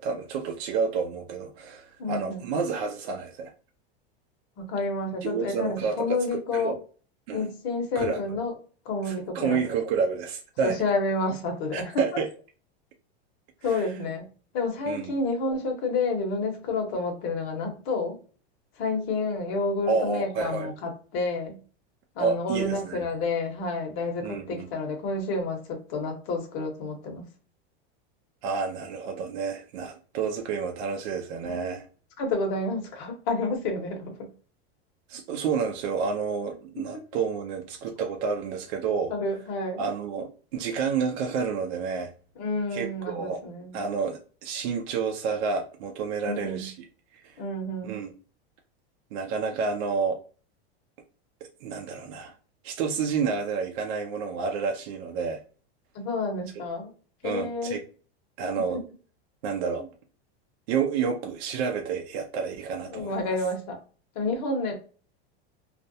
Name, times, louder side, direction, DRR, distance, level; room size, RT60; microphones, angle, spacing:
voice 1, 0.0-3.5 5.2-6.8 7.3-7.5 8.0-8.2 9.0-10.8 11.7-12.3 13.7-13.9 14.9-15.1 19.9-20.7 22.2-23.0 24.2-24.7 28.4-31.8 35.1-39.1 39.8-42.1 42.7-43.4 43.7-46.7 47.1-47.4 47.8-48.1 49.1-50.2 51.6-52.3 52.6-55.4 57.2-57.8 58.4-58.8 59.4-59.8 60.7-63.2, right 5 dB, 70° right, 3 dB, 0.6 m, -29 dB
voice 2, 2.0-2.4 4.6-6.7 7.3-8.5 8.8-9.7 10.6-12.0 13.6-14.2 14.5-18.2 18.8-21.6 22.1-27.3 31.4-31.6 32.2-34.2 39.1-39.8 42.4-43.8 46.2-46.6 47.4-48.0 55.9-56.9 57.2-57.8 62.9-63.8 64.1-64.7, left 3 dB, 50° left, 2 dB, 1.0 m, -29 dB
2.5 x 2.0 x 2.7 m, 0.39 s
supercardioid pair, 135°, 32 cm